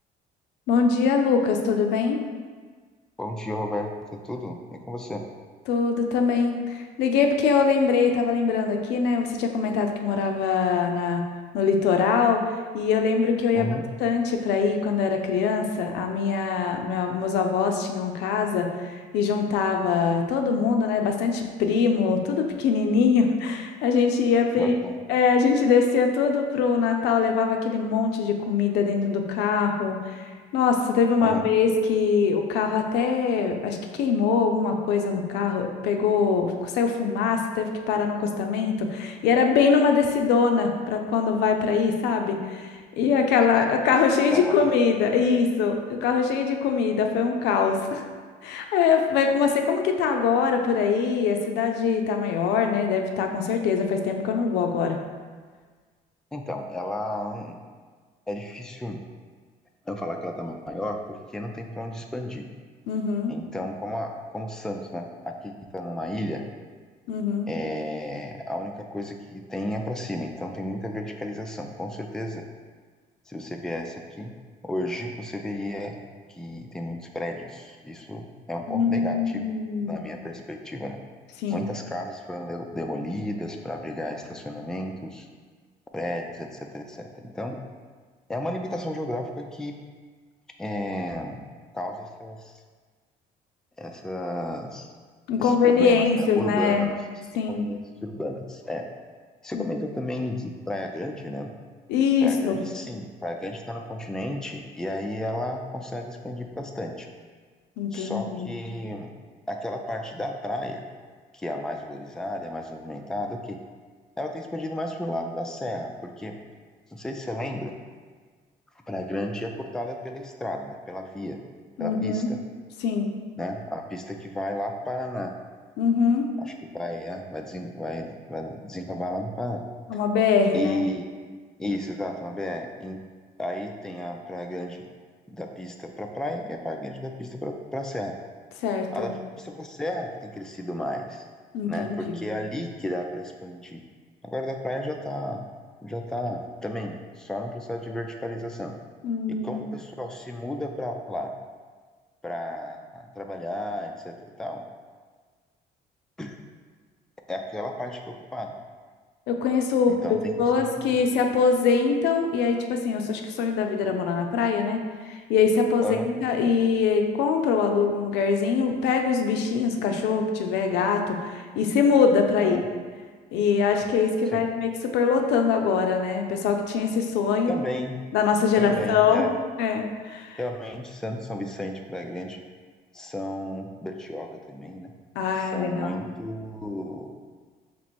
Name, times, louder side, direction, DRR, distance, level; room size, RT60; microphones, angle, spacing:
voice 1, 0.7-2.2 5.7-11.2 11.5-13.7 14.0-24.7 25.1-48.1 48.4-55.0 62.9-63.4 67.1-67.5 78.7-80.0 81.4-81.7 95.3-96.9 97.3-97.7 99.5-99.7 101.9-102.6 107.8-108.5 121.8-122.3 122.8-123.1 125.8-126.3 129.9-130.8 138.6-139.1 141.5-142.2 149.0-149.6 159.3-172.6 173.3-177.6 178.1-179.3 179.6-180.4 185.2-185.9, left 5 dB, 85° left, 4 dB, 0.4 m, -23 dB
voice 2, 3.2-5.2 13.5-13.8 24.6-25.0 31.2-31.5 44.3-44.7 56.3-57.6 58.3-59.0 59.9-62.5 63.3-66.4 67.5-72.5 73.3-74.3 74.6-76.0 76.3-79.5 79.9-81.0 81.5-85.3 85.9-87.6 88.3-89.8 90.6-91.4 91.7-92.5 93.8-94.9 95.4-96.9 97.5-98.8 99.4-101.5 102.2-107.1 107.9-109.1 109.5-110.8 111.3-113.6 114.2-116.3 116.9-117.7 118.9-121.4 121.8-122.4 123.4-125.3 126.4-129.6 130.5-131.0 131.6-133.0 133.4-134.9 135.3-138.2 138.9-141.3 141.7-143.8 144.2-145.5 145.8-148.7 149.3-151.3 152.2-154.6 156.2-156.4 157.3-158.5 159.9-160.3 165.8-166.1 172.4-172.6 174.3-174.4 177.5-178.0 178.6-179.3 180.4-182.4 182.9-184.9 185.5-187.1, left 1 dB, 5° left, 3 dB, 0.3 m, -33 dB
3.0 x 3.0 x 4.2 m, 1.5 s
cardioid pair, 110°, 17 cm